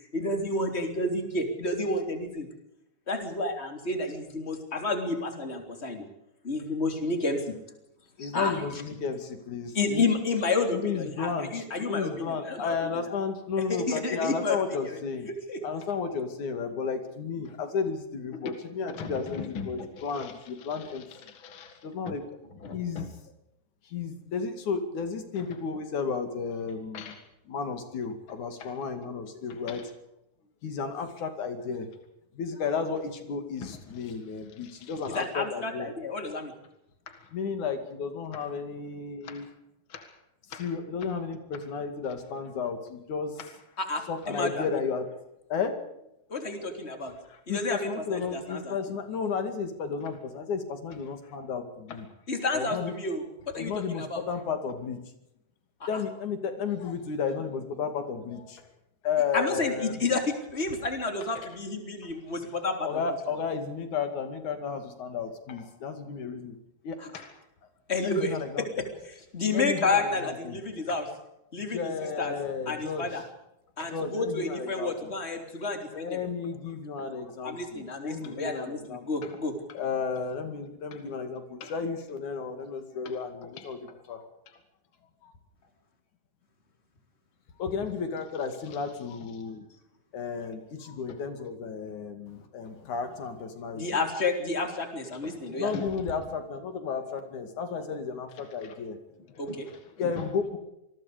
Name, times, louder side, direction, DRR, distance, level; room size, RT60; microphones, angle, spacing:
voice 1, 0.1-2.5 3.1-6.1 6.4-7.6 8.2-8.6 9.7-13.0 13.7-15.0 15.5-15.6 35.1-36.5 43.8-44.7 46.3-47.1 47.5-48.8 52.3-54.2 55.8-55.9 59.3-60.2 60.5-62.9 67.9-71.1 71.5-71.9 72.2-72.3 72.7-73.2 73.8-76.2 77.4-79.5 93.7-95.7 99.4-99.7, left 3 dB, 20° left, 5 dB, 3.6 m, -30 dB
voice 2, 8.2-10.1 10.7-15.3 15.6-21.1 21.8-22.2 22.7-23.1 23.8-27.1 27.5-29.8 30.6-31.9 32.3-35.9 37.3-39.5 40.6-43.4 43.9-45.1 45.5-45.7 47.5-52.1 52.5-52.9 53.6-55.0 55.9-58.6 59.0-60.0 62.8-66.6 66.8-67.0 68.0-68.7 69.5-70.6 71.5-73.3 73.9-75.1 75.9-79.1 79.7-83.8 84.1-84.3 85.2-85.3 87.6-89.7 90.1-94.0 95.6-99.0 100.0-100.6, left 5 dB, 80° left, 7 dB, 3.8 m, -33 dB
voice 3, 18.9-20.3 20.6-21.8 22.1-22.2 22.6-23.1 25.4-25.5 26.9-27.2 28.6-28.7 29.5-29.8 33.6-33.8 34.1-34.2 34.6-35.2 37.1-37.3 38.3-38.4 39.2-39.5 39.9-40.2 40.5-40.7 41.0-41.1 43.4-43.5 47.3-47.4 61.3-61.5 62.0-62.1 65.5-65.6 67.1-67.3 70.9-71.0 73.8-73.9 77.0-77.1 78.2-78.3 79.2-79.3 79.7-79.8 80.9-81.0 81.6-81.7 83.0-83.2 83.4-84.0 91.1-91.2 95.1-95.9 98.6-98.8 99.3-100.3, left 5 dB, 45° left, 6 dB, 2.5 m, -42 dB
27.0 x 21.5 x 5.1 m, 0.83 s
omnidirectional pair, 3.4 m